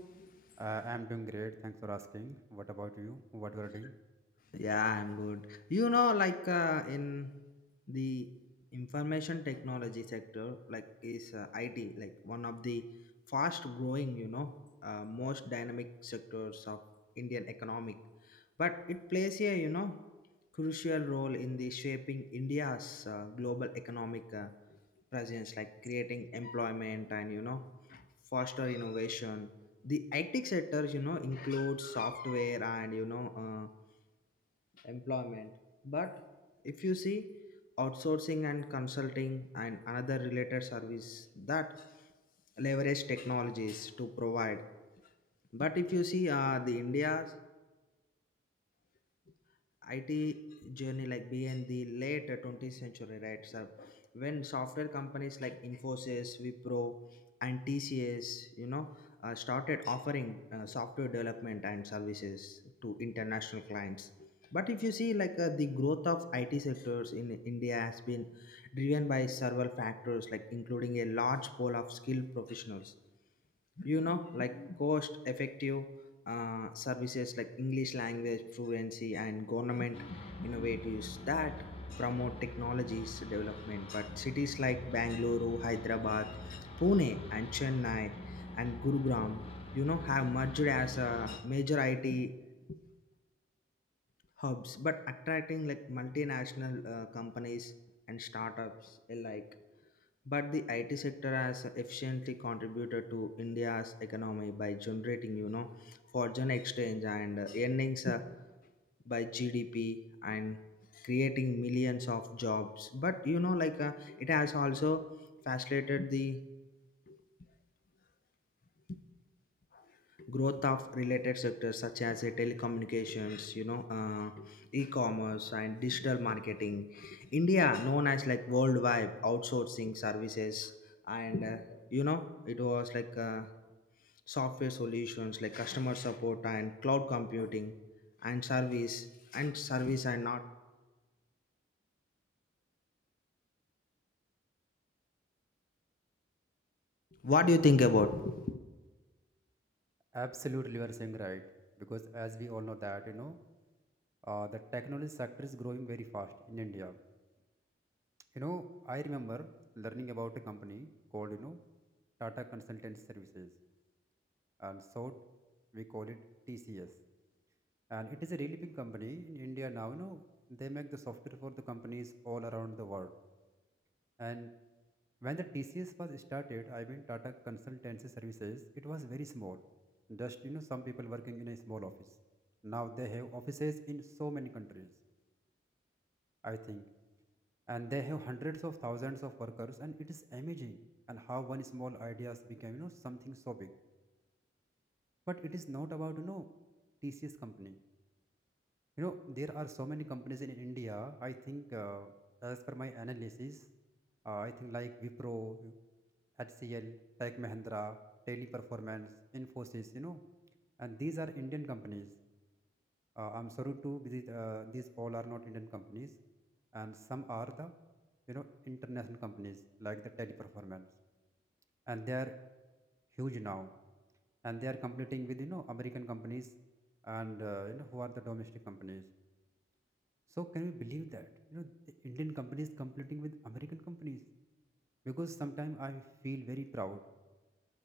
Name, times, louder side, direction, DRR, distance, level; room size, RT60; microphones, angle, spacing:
voice 1, 0.6-3.9 150.1-151.4 151.8-153.4 154.3-157.0 158.3-159.5 159.8-161.6 162.2-163.5 164.6-165.1 165.7-166.2 166.5-166.9 167.9-170.2 170.5-173.1 174.2-174.5 175.2-179.6 180.1-182.1 182.6-184.9 186.4-186.9 187.7-190.8 191.1-193.7 195.3-196.4 197.0-197.8 199.0-202.1 202.4-203.6 204.2-205.7 206.4-208.0 208.3-210.2 210.8-212.1 213.2-216.1 216.7-217.7 218.3-220.9 221.9-222.3 223.2-223.7 224.4-226.5 227.0-229.0 230.3-231.7 232.0-234.2 235.0-237.0, right 1 dB, 15° right, 11 dB, 0.5 m, -42 dB
voice 2, 4.5-7.3 7.9-8.3 8.7-12.9 13.3-14.6 14.8-16.8 17.2-18.0 18.6-19.9 20.6-24.5 25.1-27.6 27.9-28.0 28.3-29.5 29.8-33.7 34.8-35.5 35.8-36.1 36.6-37.3 37.8-41.7 42.6-44.6 45.5-47.3 49.8-56.9 57.4-58.9 59.2-72.9 73.8-75.9 76.3-81.6 81.9-89.4 89.7-92.3 92.7-92.8 94.4-97.7 98.1-99.4 100.3-108.2 109.1-110.6 110.9-115.0 115.4-116.4 117.1-117.2 118.9-119.0 119.7-119.8 120.2-130.7 131.1-133.5 134.3-137.7 138.2-139.1 139.3-140.4 147.2-148.6, left 3 dB, 50° left, 13 dB, 0.5 m, -35 dB
sound 1, 79.9-91.4, left 2 dB, 35° left, 1.1 m, -46 dB
11.5 x 7.8 x 6.3 m, 1.2 s
head